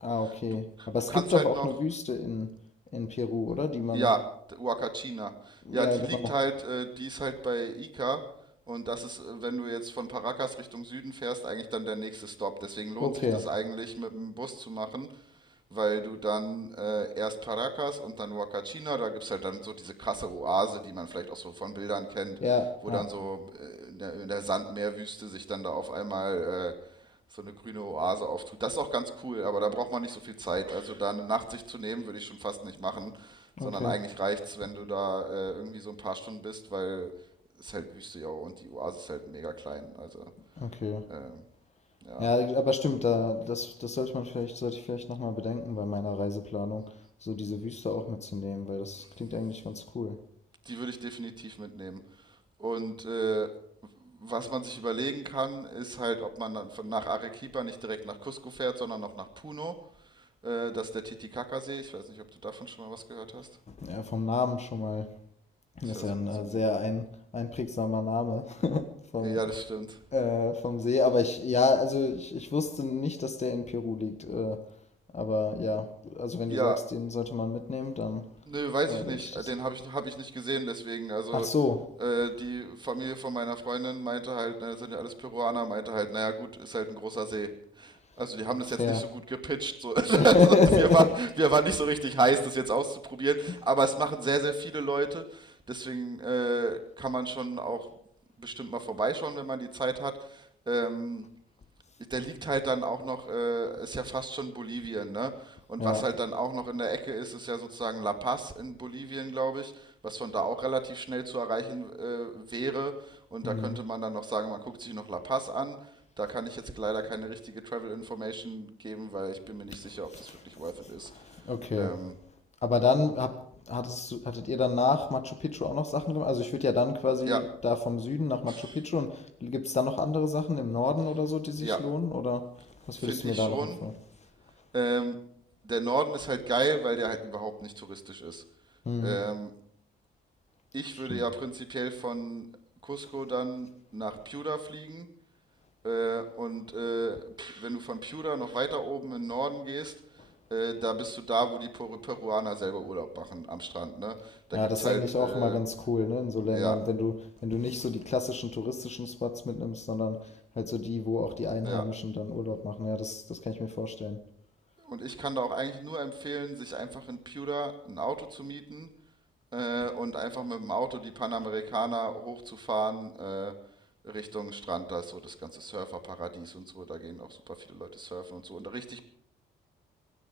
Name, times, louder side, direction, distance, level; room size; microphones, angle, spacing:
voice 1, 0.0-2.5 2.9-4.1 5.6-6.3 13.0-13.5 22.4-23.1 33.6-34.0 40.6-41.1 42.2-46.9 47.2-50.2 63.7-65.1 65.8-69.4 70.1-74.6 75.1-78.3 78.9-79.0 79.3-79.5 81.3-81.8 88.8-89.0 90.2-91.0 105.8-106.0 113.4-113.8 119.8-120.4 121.1-121.9 122.6-123.4 123.7-132.5 132.8-133.9 138.9-139.2 140.9-141.2 154.5-157.1 157.4-164.2, left 4 dB, 35° left, 1.3 m, -29 dB
voice 2, 0.8-1.7 3.9-4.2 4.5-8.2 8.7-22.4 22.9-37.1 37.6-40.2 41.1-41.4 42.0-42.3 50.7-53.5 54.0-59.7 60.1-63.5 65.8-66.6 69.2-70.0 76.5-76.8 78.5-81.5 82.0-97.9 98.4-101.2 102.1-121.5 121.8-122.1 127.3-127.4 128.5-128.8 131.6-131.8 133.0-133.8 134.7-135.2 135.6-138.4 139.0-139.5 140.7-142.5 142.8-145.1 145.8-155.6 156.5-156.8 161.6-161.8 164.8-168.9 169.5-173.5 174.0-179.1, right 3 dB, 20° right, 2.2 m, -33 dB
24.5 x 10.5 x 5.0 m
cardioid pair, 90°, 20 cm